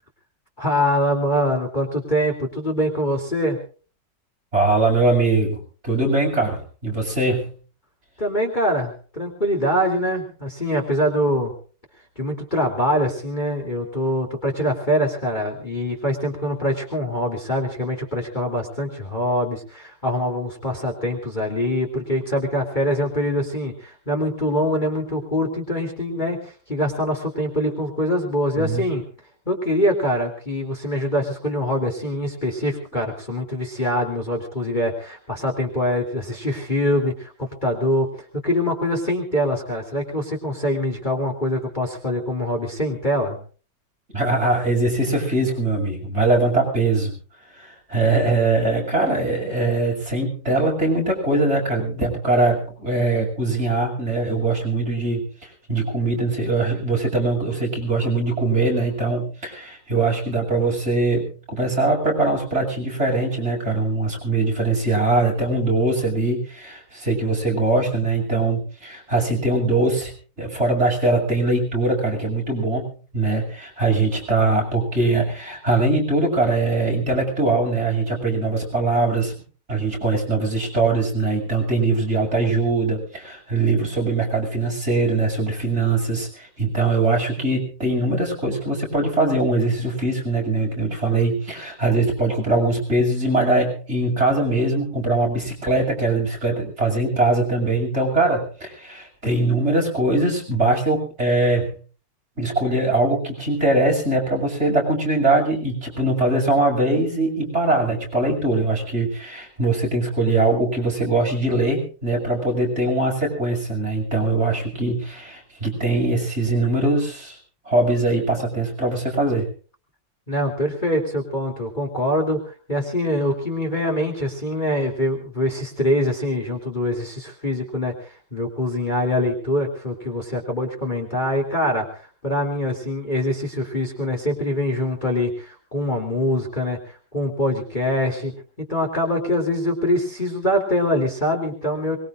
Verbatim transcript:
Fala, mano, quanto tempo? Tudo bem com você? Fala, meu amigo. Tudo bem, cara? E você? Também, cara, tranquilidade, né? Assim, apesar do, de muito trabalho, assim, né? Eu tô, tô pra tirar férias, cara, e faz tempo que eu não pratico um hobby, sabe? Antigamente eu praticava bastante hobbies, arrumava uns passatempos ali, porque a gente sabe que a férias é um período, assim, não é muito longo, não é muito curto, então a gente tem, né, que gastar nosso tempo ali com coisas boas. E Hum. assim, eu queria, cara, que você me ajudasse a escolher um hobby assim em específico, cara, que eu sou muito viciado, meus hobbies, inclusive, é passar tempo, é assistir filme, computador. Eu queria uma coisa sem telas, cara. Será que você consegue me indicar alguma coisa que eu possa fazer como hobby sem tela? Exercício físico, meu amigo. Vai levantar peso. É, é, cara, é, é, sem tela tem muita coisa, né, cara? Dá pro cara é, cozinhar, né? Eu gosto muito de, de comida. Não sei, eu acho- você também, eu sei que gosta muito de comer, né? Então, eu acho que dá pra você começar a preparar uns pratinhos diferentes, né, cara? Umas comidas diferenciadas, até um doce ali. Sei que você gosta, né? Então, assim, tem um doce. é, Fora das telas tem leitura, cara, que é muito bom, né? A gente tá, porque além de tudo, cara, é intelectual, né? A gente aprende novas palavras, a gente conhece novas histórias, né? Então tem livros de autoajuda, livros sobre mercado financeiro, né? Sobre finanças. Então eu acho que tem inúmeras coisas que você pode fazer. Um exercício físico, né? Que nem, que nem eu te falei. Às vezes tu pode comprar alguns pesos e malhar em casa mesmo, comprar uma bicicleta, que é a bicicleta fazer em casa também. Então, cara, tem inúmeras coisas, basta é, escolher algo que te interesse, né, para você dar continuidade e, tipo, não fazer só uma vez e, e parar, né? Tipo a leitura. Eu acho que você tem que escolher algo que você goste de ler, né, para poder ter uma sequência, né? Então, eu acho que, que tem esses inúmeros hobbies aí, passatempos para você fazer. Não, perfeito, seu ponto, eu concordo. E assim, né, o que me vem à mente, assim, né, é ver, ver esses três, assim, junto do exercício físico, né, ver o cozinhar e a leitura, que foi o que você acabou de comentar. E, cara, para mim, assim, exercício físico, né, sempre vem junto ali com uma música, né, com um podcast. Então, acaba que às vezes eu preciso da tela ali, sabe? Então, meu,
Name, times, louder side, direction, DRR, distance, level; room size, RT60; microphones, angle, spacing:
voice 1, 0.6-3.6 8.2-11.5 12.2-29.0 29.5-38.1 38.4-43.4 120.3-138.3 138.6-142.0, equal, 25° left, 1 dB, 3.3 m, -24 dB
voice 2, 4.5-7.5 28.6-28.8 44.1-47.1 47.5-70.1 70.4-79.3 79.7-101.8 102.4-117.4 117.7-119.5, right 2 dB, 35° right, 0 dB, 7.0 m, -22 dB
25.0 x 22.0 x 2.6 m, 0.39 s
omnidirectional pair, 2.0 m